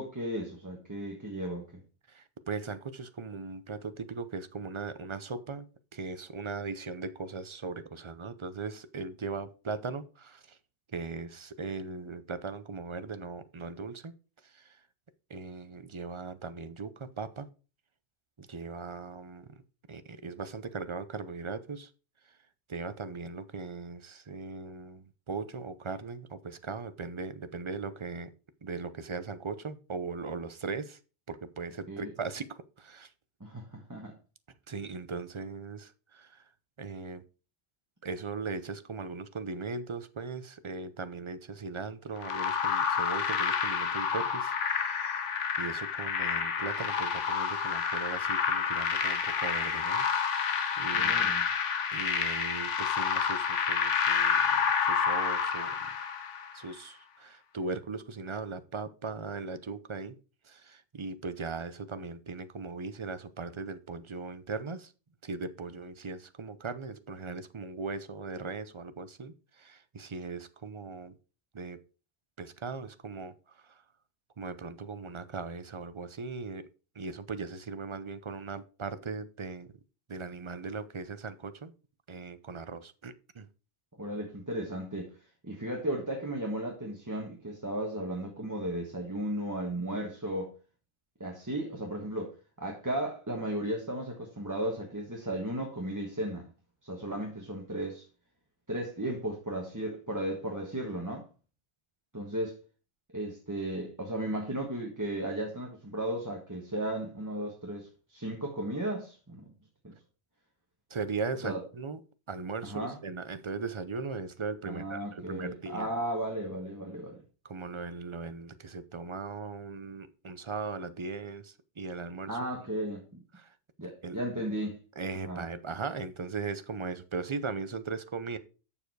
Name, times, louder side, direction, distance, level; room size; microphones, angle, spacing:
voice 1, 0.0-1.8 31.9-32.1 33.4-34.1 50.9-51.4 84.0-85.1 85.4-90.5 91.2-92.3 92.6-96.5 96.8-98.0 98.7-101.2 102.1-102.6 103.1-109.4 111.4-111.6 112.6-113.0 114.7-117.1 122.3-123.0 123.8-124.8 125.2-125.5, right 1 dB, 15° right, 1.3 m, -35 dB
voice 2, 2.1-10.6 10.9-14.1 14.4-14.8 15.3-17.5 18.4-19.5 19.9-21.9 22.7-28.3 28.6-31.0 31.3-33.1 34.7-36.4 36.8-37.2 38.0-45.3 45.6-50.1 50.3-51.3 51.9-55.7 56.5-60.2 60.4-64.9 65.2-71.1 71.5-71.8 72.4-73.3 73.6-73.8 74.4-76.7 77.0-79.7 80.1-81.7 82.1-83.5 110.9-112.0 112.3-115.9 117.4-122.4 123.4-123.5 124.0-124.2 125.0-128.4, right 4 dB, 35° right, 0.5 m, -39 dB
sound 1, 42.2-56.6, left 6 dB, 85° left, 1.3 m, -29 dB
7.1 x 6.9 x 4.7 m
omnidirectional pair, 1.2 m